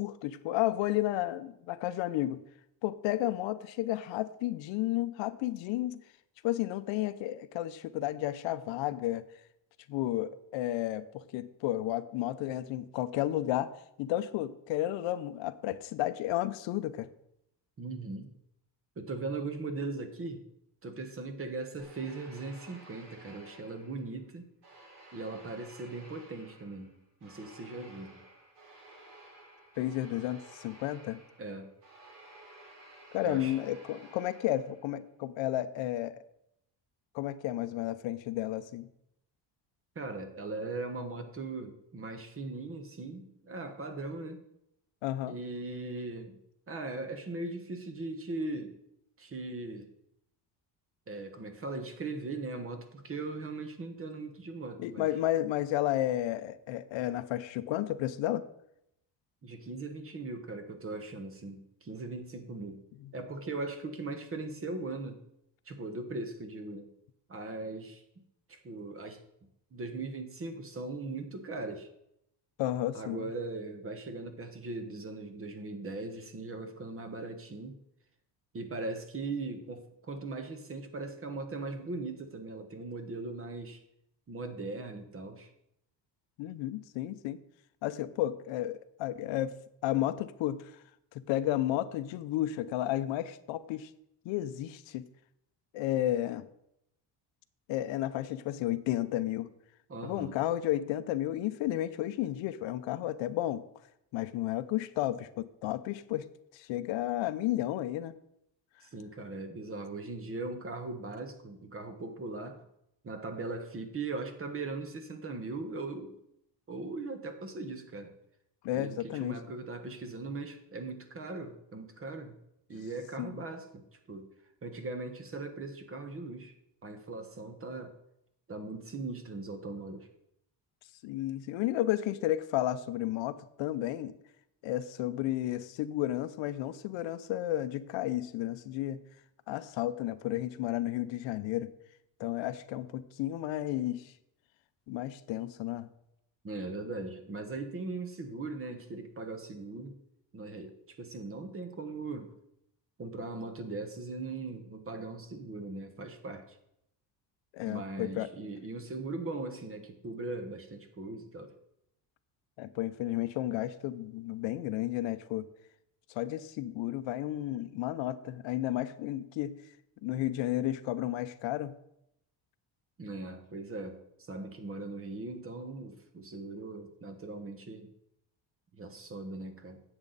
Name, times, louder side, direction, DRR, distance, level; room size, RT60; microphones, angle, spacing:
voice 1, 0.0-2.4 2.8-6.0 6.4-9.2 9.9-13.7 14.0-17.1 29.8-31.2 33.1-36.2 37.1-38.9 45.0-45.3 54.8-58.4 63.0-63.1 72.6-73.2 86.4-87.4 87.8-89.5 89.8-90.7 91.1-93.9 94.2-95.1 95.7-96.4 97.7-99.5 100.0-103.6 104.1-106.3 106.5-108.1 118.6-119.4 123.2-123.3 131.0-134.1 134.6-139.0 139.5-141.7 142.2-144.1 144.9-145.9 157.5-158.3 162.6-165.4 166.1-169.6 170.0-171.7, left 14 dB, 90° left, 13 dB, 0.8 m, -32 dB
voice 2, 17.8-18.3 19.0-20.4 20.8-24.5 25.1-28.2 31.4-31.7 33.2-33.6 39.9-44.4 45.3-46.3 46.7-48.8 49.2-49.9 51.1-55.1 59.4-62.8 63.1-65.2 65.6-66.9 67.3-68.0 68.5-69.2 69.7-71.9 72.9-77.8 78.5-83.8 84.3-85.5 99.9-100.4 108.8-112.6 113.0-116.2 116.7-118.1 118.7-122.3 122.7-124.3 124.6-126.5 126.8-128.0 128.5-130.1 146.4-149.9 150.3-152.3 153.0-156.6 157.6-161.5 173.0-177.9 178.7-179.8, right 3 dB, 30° right, 7 dB, 1.3 m, -39 dB
sound 1, 21.8-24.2 24.6-34.9, right 1 dB, 75° right, 3.0 m, -54 dB
10.5 x 8.1 x 4.0 m, 0.78 s
cardioid pair, 130°, 44 cm